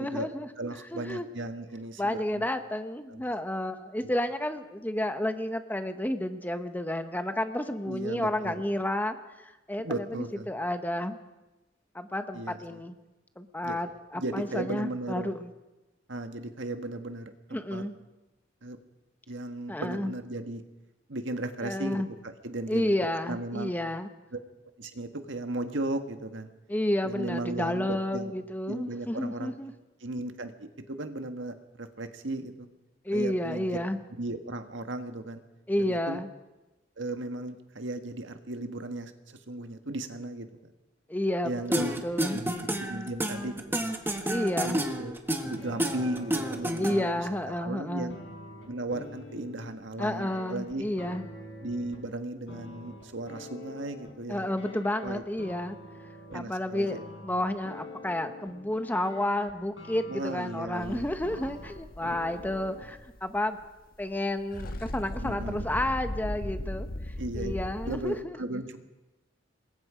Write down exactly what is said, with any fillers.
Udah termasuk banyak yang ini sih, Banyak yang banyak dateng, yang heeh, mhm. istilahnya kan juga lagi ngetren itu hidden gem itu kan, karena kan Iya, tersembunyi orang nggak betul. ngira, eh ternyata di Betul situ tuh. ada, apa, Iya tempat sih. ini, Ja tempat, apa jadi kayak istilahnya, bener-bener baru. ah, jadi kayak bener-bener tempat, Mhm. eee, yang Heeh. bener-bener jadi bikin refreshing Heeh, gitu Kak, hidden gem itu iya karena memang, iya. eee, posisinya itu kayak mojok gitu kan, Iya dan bener, memang di yang o dalam yang gitu. yang banyak orang-orang inginkan i itu kan bener-bener refleksi gitu, kayak Iya pengen iya. di orang-orang gitu kan, dan itu, Iya. eee, memang kayak jadi arti liburan yang se sesungguhnya tuh di sana gitu Kak, Iya, yang betul di betul. di hidden gem tadi gitu kan. Iya. Eee, di glamping gitu kan, lebih ke Iya, heeh wisatawan heeh. yang menawarkan keindahan alam, Heeh, apalagi iya. dibarengi dengan suara sungai gitu yang, Heeh, betul wah banget, itu iya. enak sekali Apalagi sih. bawahnya, apa, kayak kebun, sawah, bukit gitu Ah, kan iya orang. iya. Wah Betul. itu, apa, pengen ke sana ke sana terus aja gitu, Iya iya, iya. bener-bener bener-bener cu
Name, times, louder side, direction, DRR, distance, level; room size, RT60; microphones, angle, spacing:
voice 1, 0.0-0.5 0.9-1.3 2.0-11.2 11.9-12.9 13.4-15.5 17.5-18.0 19.7-20.1 21.6-22.1 22.7-24.1 26.7-29.7 33.0-34.0 35.7-36.3 41.1-42.4 44.3-44.8 46.8-48.2 50.0-51.2 54.3-55.8 56.3-63.6 64.0-66.9 67.3-68.4, left 1 dB, 10° left, 8 dB, 1.1 m, -31 dB
voice 2, 0.6-2.4 3.1-3.2 4.0-4.1 7.9-8.6 9.8-10.5 12.3-12.8 13.6-13.8 14.1-15.3 16.1-17.8 18.6-18.8 19.3-20.6 21.1-22.9 23.3-23.7 24.3-24.4 24.8-26.5 27.0-28.3 28.7-29.5 30.0-32.7 33.1-33.7 34.1-35.4 35.8-36.2 37.0-40.7 41.4-42.0 42.3-44.0 44.6-45.1 45.4-48.1 48.7-50.9 51.6-54.5 55.0-55.2 56.3-57.0 60.1-61.1 62.0-62.2 65.2-65.7 67.2-67.5 67.8-68.8, right 2 dB, 70° right, 7 dB, 1.8 m, -36 dB
sound 1, 41.7-47.3, right 1 dB, 10° right, 1.7 m, -30 dB
sound 2, 45.4-47.6 48.1-52.0 52.5-56.4 56.8-60.7 61.2-62.9, left 1 dB, 65° left, 5.1 m, -46 dB
sound 3, 60.8-63.7 64.0-64.1 64.4-68.2, left 1 dB, 50° left, 1.4 m, -38 dB
27.5 x 21.5 x 5.1 m, 1.0 s
head